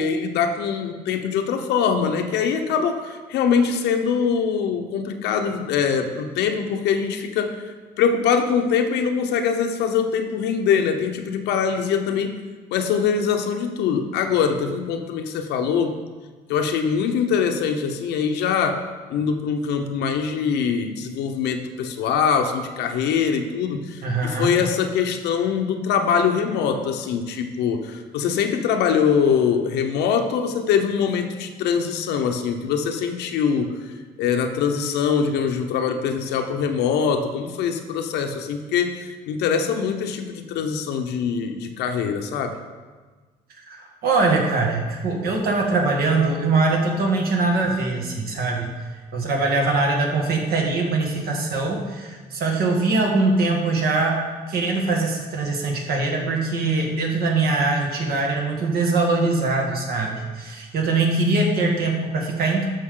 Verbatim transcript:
lidar com o tempo de outra forma, né? Que aí acaba realmente sendo complicado é, o tempo, porque a gente fica preocupado com o tempo e não consegue às vezes fazer o tempo render, né? Tem um tipo de paralisia também com essa organização de tudo. Agora, teve um ponto também que você falou, que eu achei muito interessante, assim, aí já indo para um campo mais de desenvolvimento pessoal, assim, de carreira e tudo, uhum. que foi essa questão do trabalho remoto, assim, tipo, você sempre trabalhou remoto ou você teve um momento de transição, assim, o que você sentiu é, na transição, digamos, de um trabalho presencial para o remoto, como foi esse processo, assim, porque me interessa muito esse tipo de transição de, de carreira, sabe? Olha, cara, tipo, eu tava trabalhando em uma área totalmente nada a ver, assim, sabe? Eu trabalhava na área da confeitaria e panificação, só que eu vinha há algum tempo já querendo fazer essa transição de carreira, porque dentro da minha antiga área era muito desvalorizado, sabe? Eu também queria ter tempo para ficar em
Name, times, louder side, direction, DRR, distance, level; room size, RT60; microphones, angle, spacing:
voice 1, 0.0-7.7 8.0-12.4 12.7-16.0 16.5-18.8 19.1-33.8 34.2-42.6, left 6 dB, 80° left, 6 dB, 0.9 m, -23 dB
voice 2, 24.0-24.6 43.7-48.7 49.1-54.2 54.5-62.7, right 3 dB, 65° right, 0 dB, 1.9 m, -22 dB
13.0 x 5.3 x 3.9 m, 1.4 s
cardioid pair, 110°, 17 cm